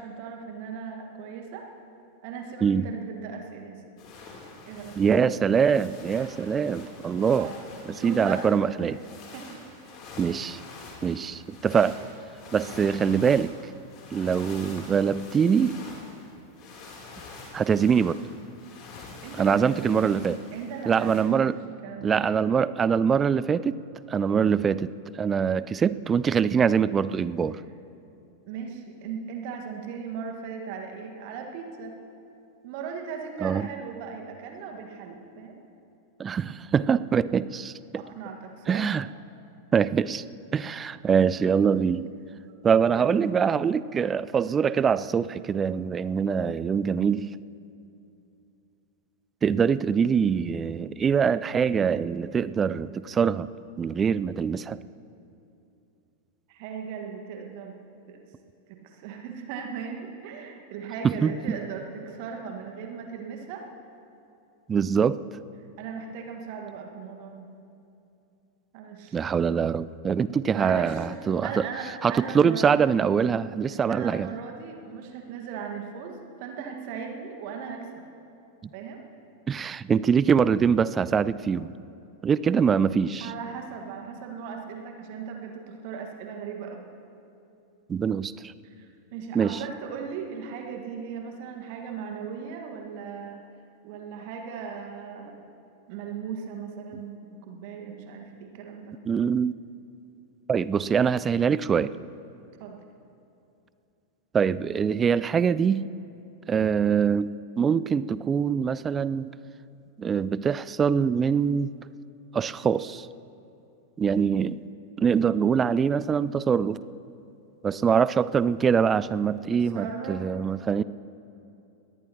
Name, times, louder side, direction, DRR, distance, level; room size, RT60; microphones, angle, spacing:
voice 1, 0.0-1.7 2.2-3.9 4.7-5.0 7.2-7.5 7.9-8.5 8.8-8.9 9.3-9.9 19.2-20.2 20.5-22.1 28.5-32.0 32.6-35.6 37.9-38.8 42.5-42.6 42.9-43.1 56.5-57.8 58.1-58.2 58.7-63.6 65.8-67.5 68.7-69.2 70.5-72.9 73.9-78.0 78.7-79.0 83.2-86.9 88.6-93.4 93.8-95.5 95.9-99.0 102.6-102.8 119.5-120.2, right 6 dB, 45° right, 3 dB, 1.6 m, -38 dB
voice 2, 2.6-2.9 5.0-7.5 7.9-9.0 10.2-10.6 11.0-12.0 12.5-13.5 14.1-15.8 17.5-18.2 19.4-20.4 20.9-21.5 22.0-23.8 24.1-27.6 33.4-33.7 36.2-38.0 38.7-39.1 39.7-40.2 40.5-42.1 42.6-47.3 49.4-53.5 53.8-54.8 61.0-61.6 64.7-65.2 69.1-71.5 72.0-74.3 79.5-81.7 82.2-83.3 87.9-88.3 89.3-89.6 99.1-99.5 100.5-101.9 104.3-105.9 106.5-109.3 110.0-111.7 112.3-113.1 114.0-114.6 115.0-116.8 117.6-120.8, right 7 dB, 20° right, 17 dB, 0.4 m, -24 dB
sound 1, 4.0-21.2, left 3 dB, 40° left, 3.2 m, -45 dB
22.0 x 18.0 x 2.9 m, 2.7 s
figure-of-eight pair, 90°, 0 cm